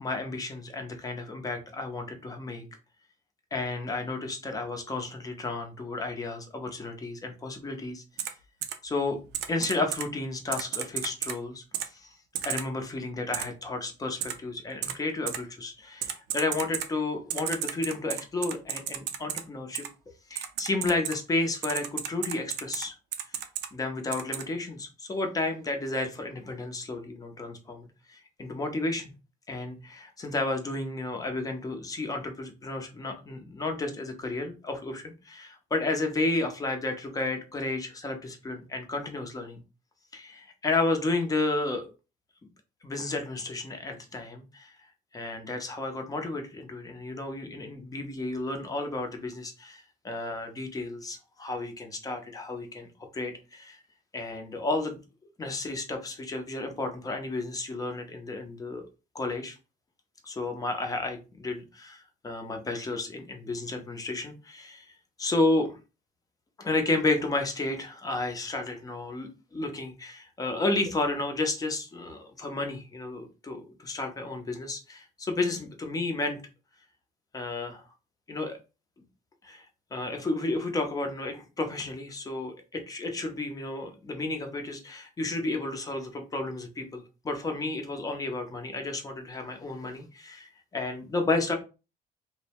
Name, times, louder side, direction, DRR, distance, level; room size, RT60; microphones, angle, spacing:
voice 1, 0.0-2.6 3.5-8.3 8.8-9.2 9.5-12.2 12.4-19.8 20.3-23.0 23.3-29.1 29.5-39.6 40.1-41.9 42.8-44.7 45.1-52.9 53.1-53.8 54.1-55.0 55.4-58.9 59.1-59.6 60.2-64.9 65.2-65.8 66.6-76.4 77.3-77.8 78.3-78.6 79.4-91.5, left 2 dB, 20° left, 4 dB, 0.7 m, -32 dB
Typing, 8.2-8.3 8.6-8.7 9.3-10.0 10.5-11.3 11.7-11.9 12.3-12.6 13.3-13.4 14.2-14.3 14.8-14.9 15.3-15.4 16.0-16.9 17.3-19.4 19.7-19.9 20.3-21.1 21.6-22.8 23.1-23.7 24.1-24.4, right 10 dB, 80° right, 0.4 m, -32 dB
2.6 x 2.1 x 2.9 m, 0.31 s
cardioid pair, 110°, 17 cm